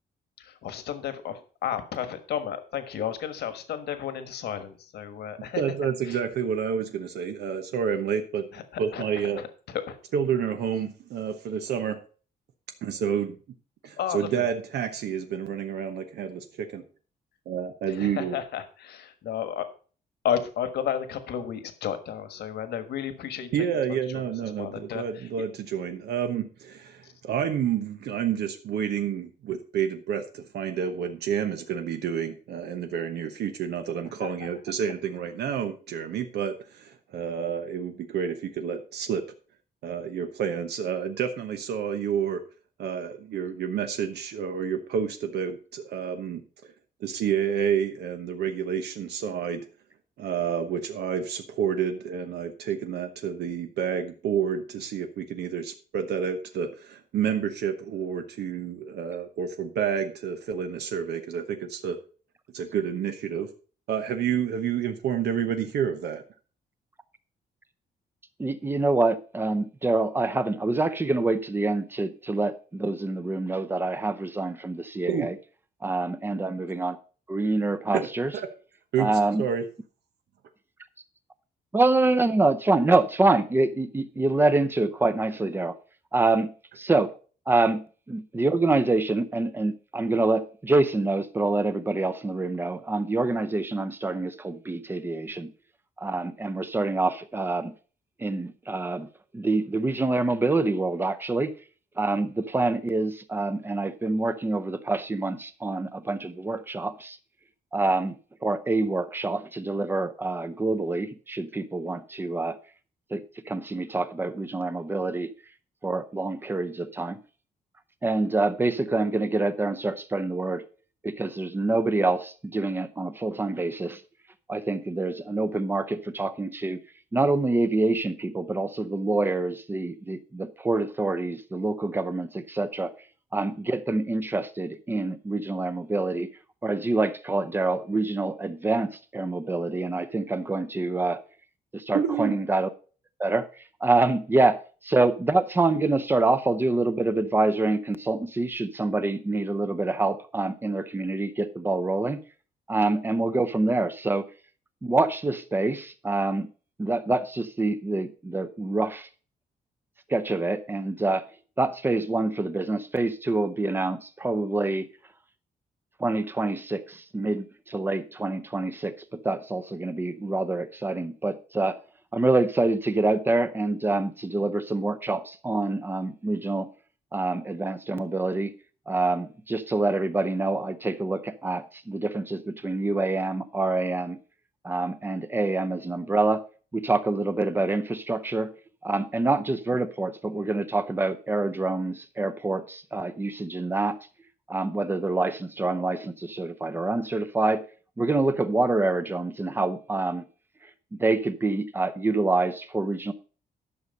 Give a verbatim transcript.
I've stunned everyone. Ah, perfect. Dom, thank you. I was going to say I've stunned everyone into silence. So uh... that, that's exactly what I was going to say. Uh, sorry I'm late, but both my uh, children are home uh, for the summer. So, oh, so Dad Taxi has been running around like a headless chicken, uh, as usual. No, I, I've I've got that in a couple of weeks, Darrell. So uh, no, really appreciate you. Yeah, yeah, no, no, no. Well. Glad, uh, glad to join. Um, I'm I'm just waiting with bated breath to find out what Jam is going to be doing uh, in the very near future. Not that I'm calling out to say anything right now, Jeremy, but uh, it would be great if you could let slip uh, your plans. Uh, I definitely saw your uh, your your message or your post about um, the C A A and the regulation side, uh, which I've supported, and I've taken that to the B A G board to see if we can either spread that out to the membership or to uh, or for B A G to fill in a survey, because I think it's a it's a good initiative. Uh, have you have you informed everybody here of that? You know what, um, Darrell, I haven't. I was actually going to wait to the end to to let those in the room know that I have resigned from the C A A, um, and I'm moving on greener pastures. Oops, um, sorry. Well, no, no, no, no, it's fine. No, it's fine. You, you, you led into it quite nicely, Darrell. Um, so um, the organization, and, and I'm going to let Jason knows, but I'll let everybody else in the room know. Um, the organization I'm starting is called Beat Aviation, um, and we're starting off um, in uh, the the regional air mobility world. Actually, um, the plan is, um, and I've been working over the past few months on a bunch of workshops. Um, or a workshop to deliver uh, globally, should people want to, uh, to to come see me talk about regional air mobility for long periods of time. And uh, basically, I'm going to get out there and start spreading the word, because there's nobody else doing it on a full-time basis. I think that there's an open market for talking to not only aviation people, but also the lawyers, the the, the port authorities, the local governments, et cetera. Um, get them interested in regional air mobility, or as you like to call it, Darrell, regional advanced air mobility. And I think I'm going to uh, to start coining that a bit better. Um, yeah, so that's how I'm going to start off. I'll do a little bit of advisory and consultancy should somebody need a little bit of help um, in their community, get the ball rolling, um, and we'll go from there. So watch this space. Um, that that's just the the the rough sketch of it, and uh, that's phase one for the business. Phase two will be announced probably twenty twenty-six, mid to late twenty twenty-six, but that's also going to be rather exciting. But uh, I'm really excited to get out there and um, to deliver some workshops on um, regional um, advanced air mobility. Um, just to let everybody know, I take a look at the differences between U A M, R A M, um, and A A M as an umbrella. We talk a little bit about infrastructure, um, and not just vertiports, but we're going to talk about aerodromes, airports, uh, usage in that. Um, whether they're licensed or unlicensed or certified or uncertified. We're going to look at water aerodromes and how um, they could be uh, utilized for regional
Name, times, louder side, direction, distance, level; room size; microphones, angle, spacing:
voice 1, 0.4-5.6 6.0-6.2 8.5-9.0 9.4-10.0 14.0-14.5 17.9-19.7 20.2-25.5 27.0-27.1 34.0-34.5, left 9 dB, 80° left, 1.4 m, -33 dB
voice 2, 5.5-8.5 8.8-9.4 10.1-12.0 12.8-13.4 13.8-16.8 17.5-18.4 23.5-39.2 39.8-42.4 42.8-46.7 47.0-49.6 50.2-62.0 62.5-63.5 63.9-66.2 75.1-75.3 77.9-78.1 78.3-78.5 78.9-79.7 141.9-142.4, right 8 dB, 90° right, 1.1 m, -29 dB
voice 3, 68.4-75.3 75.8-77.0 77.3-78.3 79.0-79.4 81.7-85.8 86.1-87.1 87.5-95.5 96.0-97.7 98.2-99.1 99.3-101.5 102.0-107.2 107.7-108.2 108.4-112.6 113.1-115.3 115.8-117.2 118.0-120.6 121.0-124.0 124.5-126.8 127.1-132.9 133.3-136.3 136.6-141.2 141.7-142.7 143.2-152.2 152.7-154.2 154.8-156.5 156.8-159.1 160.1-161.3 161.6-164.9 166.0-171.8 172.1-176.7 177.1-178.5 178.9-184.2 184.6-186.4 186.7-188.5 188.8-194.0 194.5-197.6 198.0-200.2 201.0-203.1, right 2 dB, 15° right, 0.6 m, -26 dB
11.5 x 6.4 x 5.3 m
wide cardioid pair, 175°, 17 cm